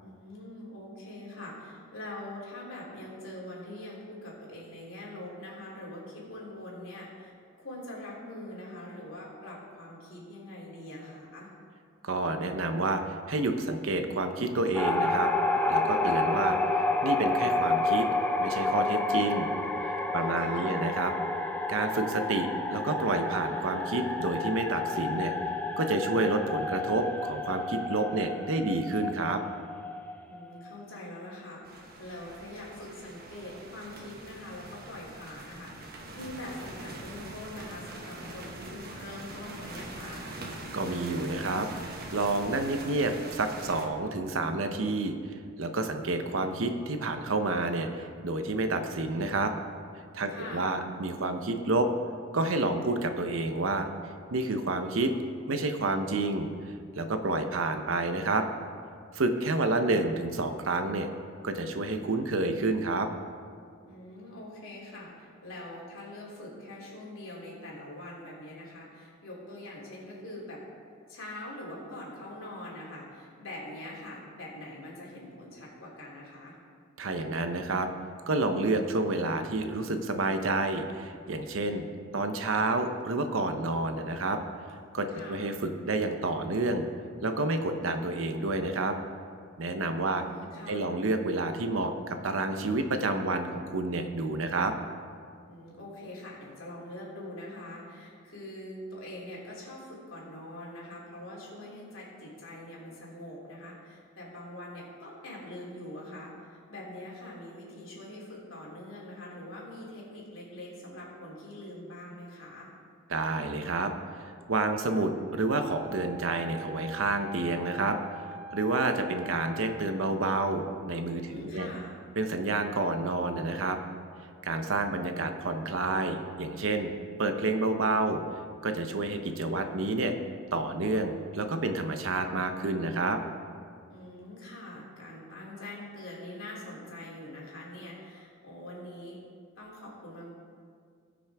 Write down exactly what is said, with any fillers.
อืมโอเคค่ะแล้วถ้าแบบยังเจอวันที่ยังพูดกับตัวเองในแง่ลบนะคะหรือว่าคิดวนๆเนี่ยควรจะรับมือนะคะหรือว่าปรับความคิดยังไงดีอะคะก็แนะนำว่าให้หยุดสังเกตความคิดตัวเองนะครับแล้วก็เตือนว่านี่เป็นแค่ความคิดไม่ใช่ข้อเท็จจริงประมาณนี้ค่ะนะครับการฝึกสติแล้วก็ปล่อยผ่านความคิดโดยที่ไม่ตัดสินเนี่ยก็จะช่วยลดผลกระทบของความคิดลบเนี่ยได้ดีขึ้นครับ อืมเข้าใจแล้วล่ะค่ะแล้วถ้าอยากฝึกสังเกตความคิดนะคะแล้วก็ปล่อยผ่านนะคะมีแบบฝึกหัดเบื้องต้นนะคะสำหรับคนที่เริ่มต้นไหมคะก็มีอยู่นะครับลองนั่งเงียบๆสักสองถึงสามนาทีแล้วก็สังเกตความคิดที่ผ่านเข้ามาเนี่ยโดยที่ไม่ตัดสินนะครับถ้าเกิดค่ะว่ามีความคิดลบก็ให้ลองพูดกับตัวเองว่านี่คือความคิดไม่ใช่ความจริงแล้วก็ปล่อยผ่านไปนะครับฝึกแค่วันละหนึ่งถึงสองครั้งเนี่ยก็จะช่วยให้คุ้นเคยขึ้นครับ อืมโอเคค่ะแล้วถ้าเลือกฝึกแค่ช่วงเดียวในแต่ละวันแบบนี้นะคะยกตัวอย่างเช่นก็คือแบบเช้าหรือว่าก่อนเข้านอนนะคะแบบเนี้ยค่ะแบบไหนมันจะเห็นผลชัดกว่ากันนะคะถ้าอย่างนั้นนะครับก็ลองเลือกช่วงเวลาที่รู้สึกสบายใจอย่างเช่นตอนเช้าหรือว่าก่อนนอนนะนะครับก็จะช่ค่ะวยให้ฝึกได้อย่างต่อเนื่องแล้วก็ไม่กดดันตัวเองด้วยนะครับแนะนำว่าอ๋อค่ะ ให้ลองเลือกเวลาที่เหมาะกับตารางชีวิตประจำวันของคุณเนี่ยดูนะครับ อืมโอเคค่ะเดี๋ยวจะลองเลือกดูนะคะคือตัวเองเนี่ยก็ชอบฝึกก่อนนอนนะคะเพราะว่าช่วยให้ใจจิตใจเนี่ยมันสงบนะคะแต่บางวันเนี่ยก็แอบลืมอยู่อะค่ะแบบเนี้ยค่ะมีวิธีช่วยให้ฝึกต่อเนื่องนะคะหรือว่ามีเทคนิคเล็กๆสำหรับคนขี้ลืมบ้างไหมคะได้เลยครับวางสมุดหรือว่าของเตือนใจเนี่ยเอาไว้ข้างเตียงนะครับหรือว่าจะเป็นการแจ้งเตือนเบาๆในมือถือเนี่ยอืมค่ะเป็นสัญญาณก่อนนอนนะนะครับการสร้างบรรยากาศผ่อนคลายอย่างเช่นเปิดเพลงเบาๆก็จะช่วยให้กิจวัตรนี้เนี่ยต่อเนื่องแล้วก็เป็นธรรมชาติมากขึ้นนะครับ อืมค่ะการตั้งแจ้งเตือนนี่น่าสนใจอยู่นะคะเนี่ยโอ้วันนี้ต้องขอบคุณมาก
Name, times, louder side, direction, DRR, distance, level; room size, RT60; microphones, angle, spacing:
voice 1, 0.0-7.3 7.6-11.5 20.2-20.8 30.3-40.3 50.3-50.8 63.8-70.6 71.1-76.6 85.1-85.5 90.0-90.9 95.5-112.7 121.3-122.0 133.9-139.2 139.5-140.3, left 1 dB, 80° left, -4 dB, 3.0 m, -43 dB
voice 2, 12.0-15.3 15.7-18.1 18.4-19.5 19.8-21.1 21.7-25.3 25.8-29.4 40.7-49.5 50.1-51.9 52.3-53.9 54.3-55.1 55.5-56.5 57.0-58.5 59.1-61.1 61.4-63.1 77.0-77.9 78.3-81.9 82.1-84.4 84.9-86.9 87.2-89.0 89.6-90.2 90.7-94.7 113.1-118.0 118.5-121.7 122.2-123.8 124.4-126.9 127.2-128.2 128.6-130.1 130.5-133.2, right 2 dB, 75° right, 7 dB, 0.8 m, -29 dB
sound 1, 14.7-30.7, left 2 dB, 5° left, 0.5 m, -30 dB
sound 2, 31.6-43.9, right 2 dB, 50° right, 1.2 m, -43 dB
Wind instrument woodwind instrument, 115.6-120.0, right 3 dB, 30° right, 1.0 m, -43 dB
18.0 x 6.2 x 3.5 m, 2.2 s
head